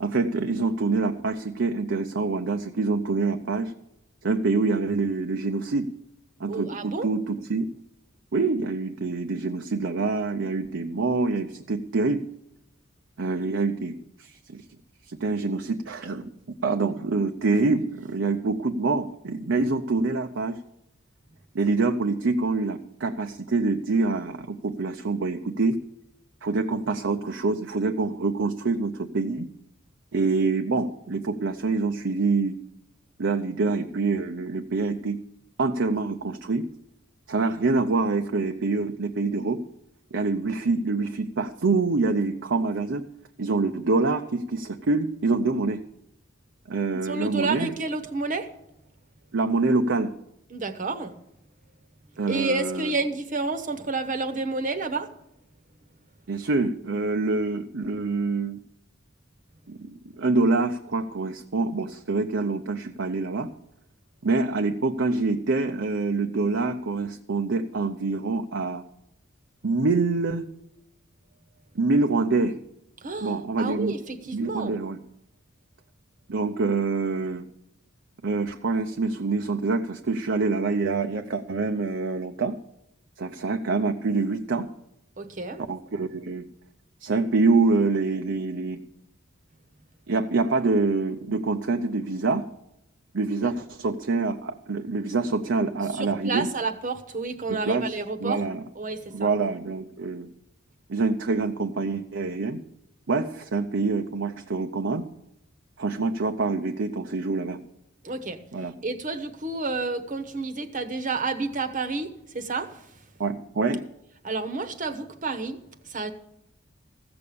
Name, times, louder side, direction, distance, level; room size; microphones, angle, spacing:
voice 1, 0.0-3.7 4.2-5.9 6.4-7.7 8.3-12.2 13.2-14.6 15.1-16.2 16.6-20.6 21.5-25.8 26.4-29.5 30.1-32.6 33.2-35.2 35.6-36.7 37.3-39.6 40.1-43.1 43.4-45.8 46.7-47.7 49.3-50.1 52.2-52.9 56.3-58.6 59.7-59.9 60.2-63.5 64.2-68.8 69.6-70.5 71.8-72.6 73.2-73.9 74.3-75.0 76.3-77.4 78.2-82.6 83.2-84.7 85.7-86.5 87.0-88.8 90.1-92.5 93.1-96.5 97.5-97.9 98.2-98.6 99.1-100.3 100.9-102.6 103.1-105.0 105.8-107.6 108.5-108.7 113.2-113.8, right 3 dB, 60° right, 0.7 m, -26 dB
voice 2, 6.5-7.1 47.0-48.5 50.5-51.1 52.3-55.1 73.0-74.7 85.2-85.6 93.4-93.5 95.9-98.4 98.7-99.3 108.0-108.4 108.8-112.8 114.2-115.6 115.9-116.1, right 3 dB, 40° right, 1.0 m, -30 dB
15.0 x 6.9 x 8.5 m
head